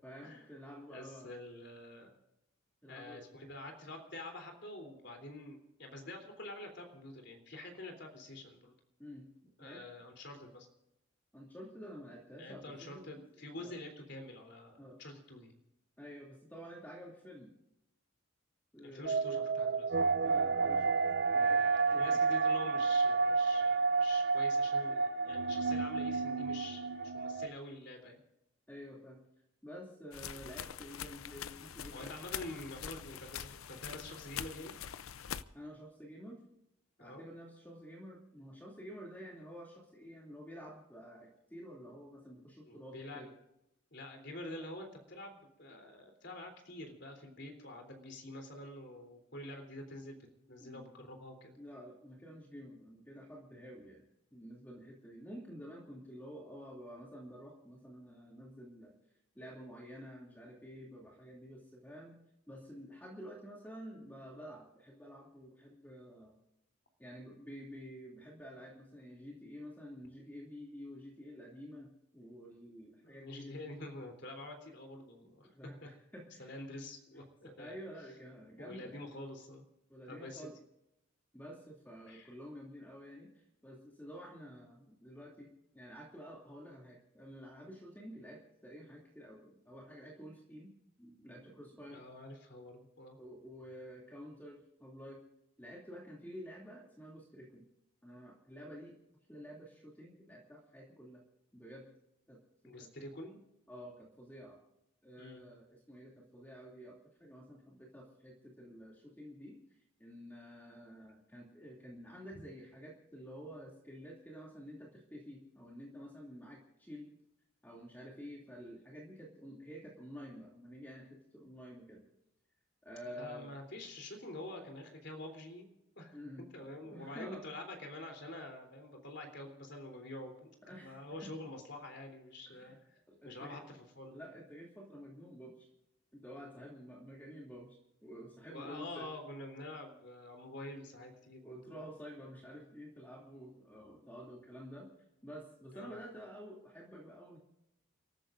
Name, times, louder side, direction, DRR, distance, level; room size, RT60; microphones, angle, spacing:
voice 1, 0.0-1.3 2.8-3.2 9.0-9.3 9.6-9.8 11.3-13.1 13.5-13.8 14.8-15.0 16.0-17.5 18.7-19.2 20.2-21.0 21.3-21.6 21.9-22.2 28.7-29.2 29.6-32.2 35.5-36.4 37.0-43.3 50.6-50.9 51.6-58.9 59.3-62.2 62.5-66.3 67.0-73.6 75.4-76.5 77.4-79.0 79.9-80.6 81.3-90.7 91.0-92.0 93.2-95.2 95.6-97.6 98.0-99.0 99.3-101.2 101.5-101.9 102.3-102.9 103.7-104.6 105.0-109.6 110.0-117.1 117.6-122.0 122.8-123.5 126.1-127.4 130.7-131.4 132.5-132.8 133.1-133.6 134.1-135.7 136.1-139.1 141.4-144.9 145.2-147.4, equal, 10° left, -2 dB, 2.7 m, -50 dB
voice 2, 0.9-2.1 2.9-8.7 9.6-10.7 12.4-15.5 18.8-20.0 21.9-28.2 31.9-34.7 37.0-37.2 42.6-43.3 43.9-50.2 50.5-51.5 73.0-75.5 75.8-75.9 76.4-77.8 78.6-79.6 80.1-80.5 82.1-82.3 91.9-93.2 102.6-103.4 105.2-105.4 123.1-125.7 126.0-126.2 126.5-130.6 130.8-132.8 133.3-134.1 138.5-141.8 145.7-146.0, left 1 dB, 55° left, 4 dB, 3.5 m, -47 dB
sound 1, 19.1-27.5, right 4 dB, 55° right, 0.5 m, -30 dB
sound 2, 30.1-35.4, left 8 dB, 85° left, 0.6 m, -44 dB
30.0 x 14.0 x 2.6 m, 0.87 s
head